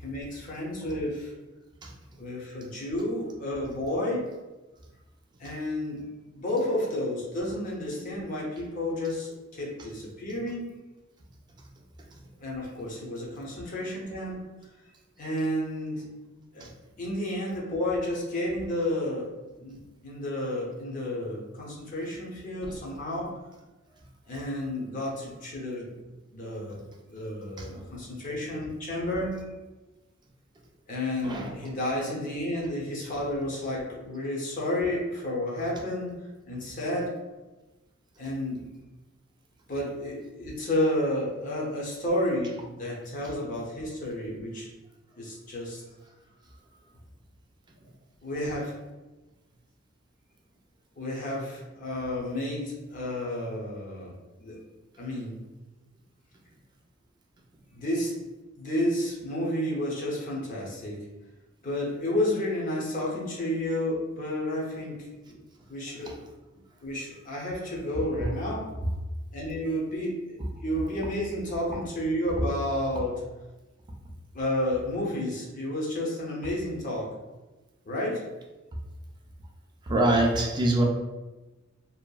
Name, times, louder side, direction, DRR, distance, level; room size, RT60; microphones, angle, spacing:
voice 1, 0.0-1.3 2.2-4.3 5.4-6.0 6.3-10.7 12.4-14.4 15.2-16.1 16.5-16.7 17.0-23.4 24.3-25.9 26.3-26.8 27.1-29.4 30.9-36.1 36.5-37.2 38.2-38.7 39.7-44.7 45.2-45.8 48.2-48.8 51.0-54.1 54.4-54.6 55.0-55.4 57.7-58.2 58.6-61.1 61.6-65.4 65.7-66.2 66.5-68.7 69.3-73.2 74.3-77.2 77.9-78.3, left 1 dB, 40° left, -3 dB, 0.6 m, -31 dB
voice 2, 31.2-31.5 66.0-66.2 68.2-68.3 79.8-80.8, right 1 dB, 20° right, 0 dB, 0.3 m, -26 dB
2.7 x 2.4 x 2.2 m, 1.1 s
head